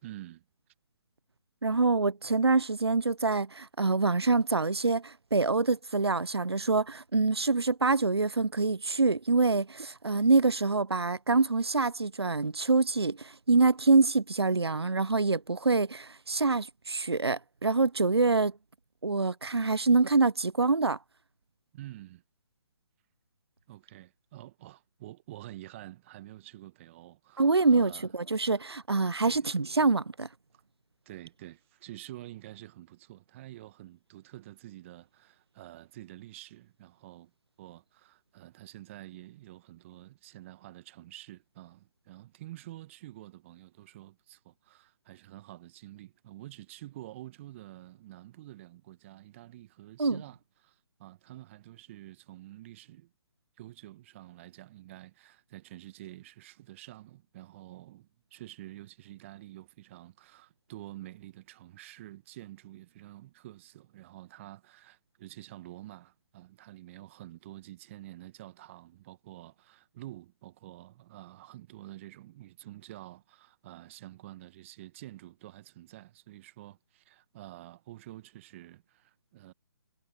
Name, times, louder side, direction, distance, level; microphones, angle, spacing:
voice 1, 0.0-0.4 21.7-22.2 23.7-28.1 28.4-28.7 29.2-29.5 30.5-30.6 31.0-37.3 37.6-53.1 53.6-79.5, right 15 dB, 30° right, 1.5 m, -48 dB
voice 2, 1.6-18.5 19.0-21.0 27.4-30.3 50.0-50.2, right 3 dB, 85° right, 0.6 m, -25 dB
figure-of-eight pair, 140°, 13 cm